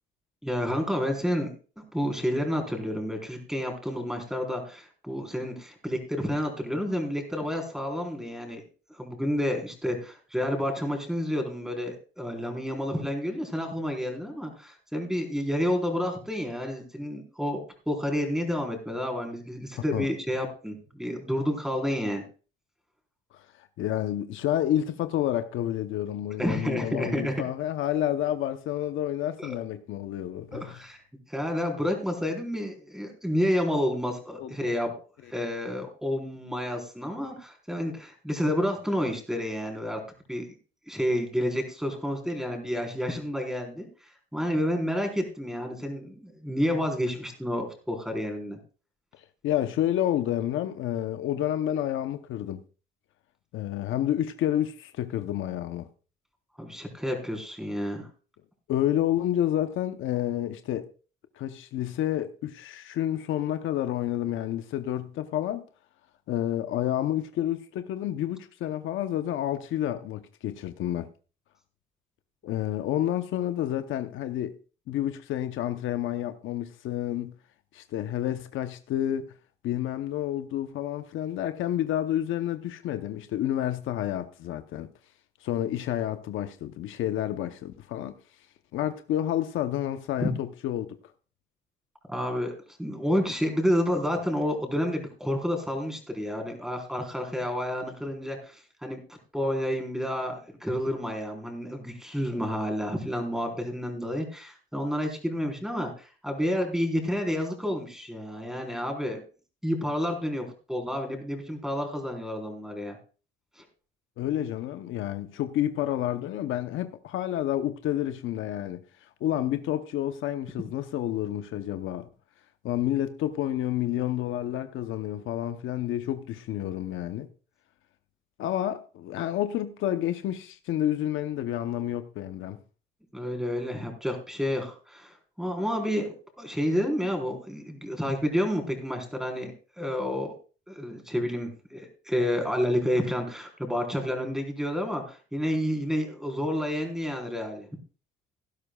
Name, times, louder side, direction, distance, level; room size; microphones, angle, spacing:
voice 1, 0.4-1.5 1.8-8.6 9.0-22.2 26.4-27.3 29.4-29.6 30.5-31.0 31.3-34.9 35.3-40.0 40.3-40.5 40.9-43.9 44.3-48.6 56.6-58.1 90.2-90.3 92.1-98.6 98.8-99.0 99.3-109.2 109.6-113.0 133.1-140.3 140.7-147.7, equal, ahead, 4.0 m, -30 dB
voice 2, 23.8-30.8 34.4-34.7 49.4-52.6 53.5-55.9 58.7-60.9 61.4-65.6 66.3-71.1 72.4-74.6 74.9-77.3 77.7-79.3 79.6-84.9 85.4-88.2 88.7-90.9 114.2-118.8 119.2-122.1 122.6-127.3 128.4-132.6, left 12 dB, 85° left, 0.8 m, -29 dB
17.5 x 11.0 x 2.3 m
cardioid pair, 90°, 20 cm